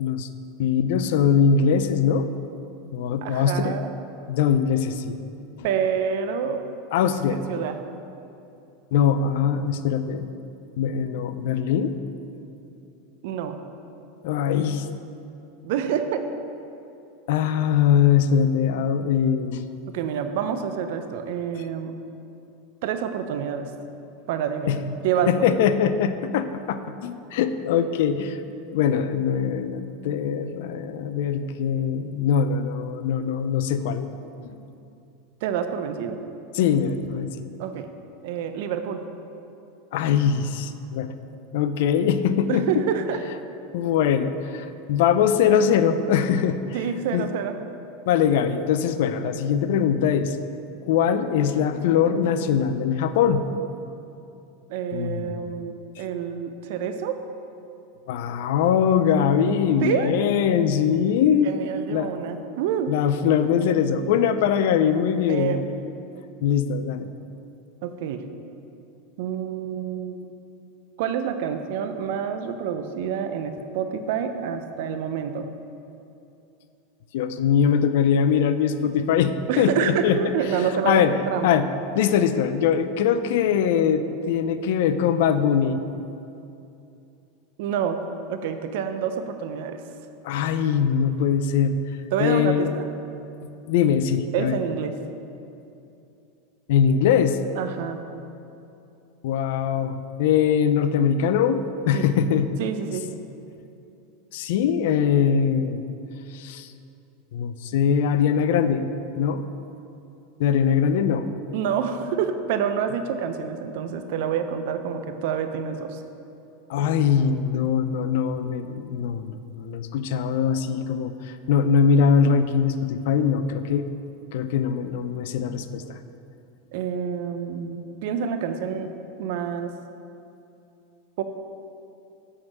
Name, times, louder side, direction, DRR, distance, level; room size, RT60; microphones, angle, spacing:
voice 1, 0.6-2.3 2.9-3.8 4.3-5.2 6.9-7.6 8.9-10.3 10.8-12.0 14.2-14.9 17.3-19.6 24.6-24.8 25.3-28.4 28.7-34.1 34.4-34.6 36.5-37.5 39.9-41.1 41.5-42.8 43.7-46.6 47.1-47.3 48.1-50.4 50.8-53.4 54.9-55.5 56.0-56.1 58.1-61.5 61.9-62.2 62.9-65.6 66.4-67.1 77.1-80.3 80.8-81.1 81.4-81.7 82.0-85.8 90.2-91.8 92.2-92.7 93.7-94.6 96.7-97.4 99.2-102.6 104.3-105.8 106.3-106.7 107.3-108.9 109.2-109.4 110.4-111.3 116.7-123.9 124.3-126.0, left 7 dB, 70° left, 11 dB, 0.4 m, -22 dB
voice 2, 3.2-4.0 5.6-6.6 7.5-7.8 13.2-13.6 15.6-16.2 19.9-21.9 22.8-23.7 24.3-25.3 35.4-36.2 37.6-37.9 38.2-39.0 42.5-43.2 46.7-47.6 54.7-57.2 59.8-60.1 61.4-62.9 65.3-65.7 67.8-68.2 69.2-70.2 71.0-75.5 79.5-81.5 87.6-88.0 88.3-89.8 92.1-92.8 94.3-95.0 97.6-98.0 101.9-102.0 102.6-103.1 111.5-116.0 126.7-128.9 129.2-129.7 131.2-131.3, right 8 dB, 65° right, 8 dB, 0.5 m, -27 dB
7.8 x 3.6 x 6.1 m, 2.7 s
hypercardioid pair, 100°, 0 cm